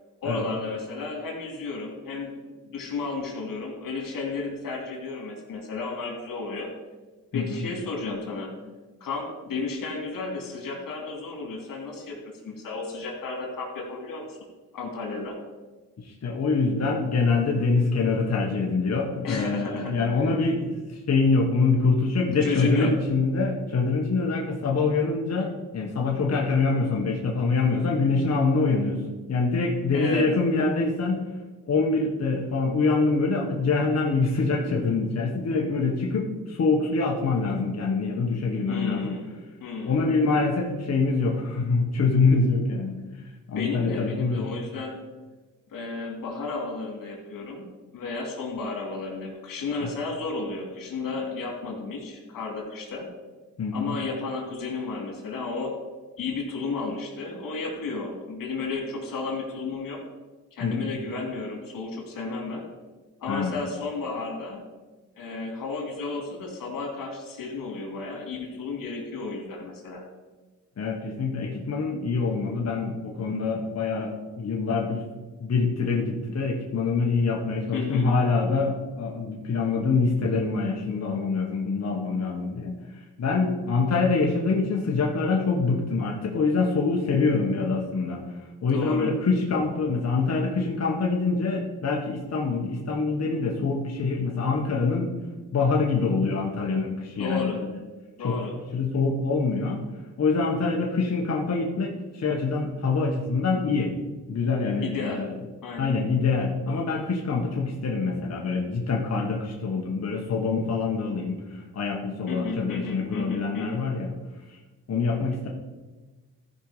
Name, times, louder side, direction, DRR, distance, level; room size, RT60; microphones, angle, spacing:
voice 1, 0.2-2.3 2.7-6.7 7.3-8.5 9.0-12.2 12.4-14.4 14.7-15.4 19.2-20.2 22.4-23.0 29.9-30.3 38.7-39.2 39.6-40.0 43.5-45.0 45.7-53.1 53.7-55.8 56.2-60.0 60.5-62.7 63.2-64.6 65.2-70.0 77.7-78.1 88.7-89.1 97.2-97.6 98.2-98.5 104.8-105.2 105.6-105.9 112.3-113.8, left 3 dB, 80° left, 1 dB, 2.6 m, -33 dB
voice 2, 16.0-29.0 29.3-31.3 31.7-39.2 39.8-43.0 43.5-44.5 49.8-49.9 53.6-53.9 60.6-61.0 63.3-63.6 70.8-75.0 75.4-95.1 95.5-97.7 98.2-98.4 98.7-99.8 100.2-103.9 104.3-105.4 105.8-114.1 114.5-114.6 114.9-115.5, left 4 dB, 50° left, -1 dB, 1.4 m, -25 dB
14.0 x 5.3 x 5.0 m, 1.2 s
cardioid pair, 75°, 33 cm